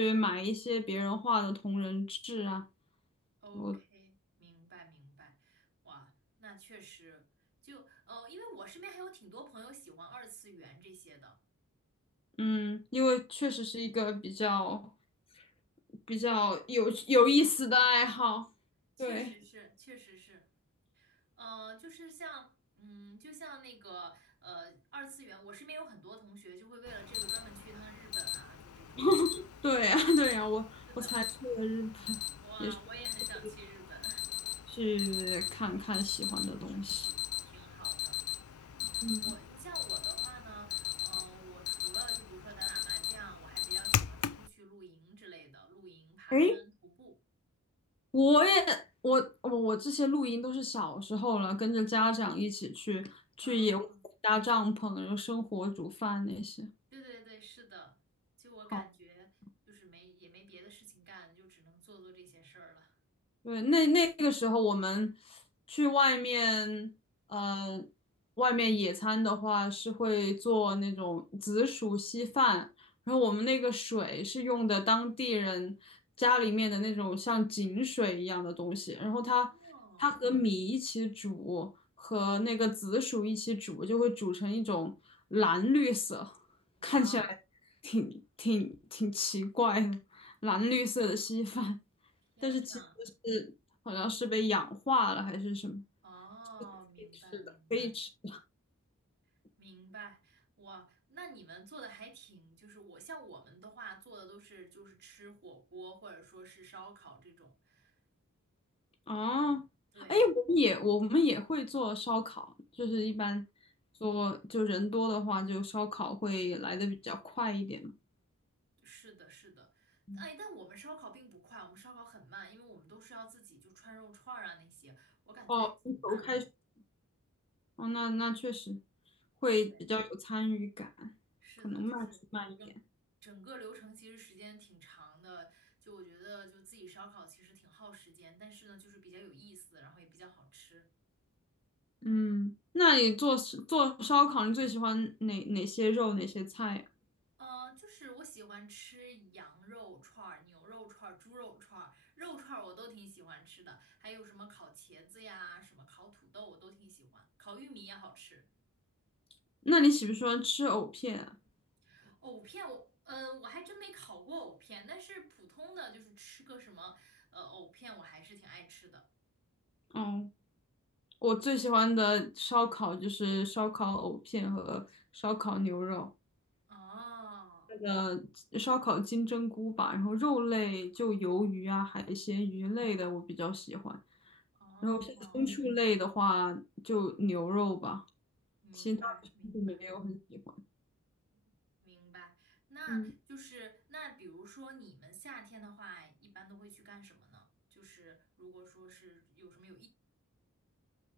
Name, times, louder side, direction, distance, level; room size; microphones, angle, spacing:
voice 1, 0.0-2.6 3.5-3.8 12.4-14.8 16.1-18.5 19.0-19.3 29.0-32.2 32.6-32.7 34.7-37.1 39.0-39.4 46.3-46.6 48.1-53.9 54.2-56.7 58.7-58.8 63.4-65.4 65.7-66.9 67.3-67.9 68.4-72.7 73.1-79.5 80.0-81.7 82.0-84.9 85.3-86.3 86.8-87.3 87.8-91.8 92.4-92.8 93.2-93.5 93.9-95.8 97.3-98.4 109.1-109.6 110.1-112.5 112.8-113.4 114.0-117.9 120.1-120.2 125.5-126.4 127.8-128.8 129.4-131.1 131.6-132.1 132.3-132.6 142.0-146.8 159.6-161.3 169.9-170.3 171.2-174.8 175.1-176.1 177.7-178.2 178.5-184.0 184.8-185.0 185.3-188.0 188.8-189.1 189.4-190.4 192.9-193.1, left 2 dB, 25° left, 1.3 m, -31 dB
voice 2, 3.4-7.3 7.6-11.4 19.0-20.5 21.0-29.1 30.9-31.2 32.4-34.3 37.4-38.7 39.2-47.1 53.4-54.0 56.9-58.0 58.4-59.3 59.7-62.9 79.3-80.1 86.8-87.2 92.4-92.9 96.0-97.9 99.6-107.9 109.9-110.2 118.8-126.4 129.7-129.8 131.4-132.2 132.6-132.7 133.2-140.9 147.4-158.4 161.8-169.1 176.7-177.7 184.6-185.4 188.6-189.8 191.8-199.9, right 4 dB, 50° right, 3.2 m, -50 dB
Alarm, 26.9-44.5, left 14 dB, 70° left, 0.5 m, -39 dB
13.5 x 6.1 x 2.2 m
head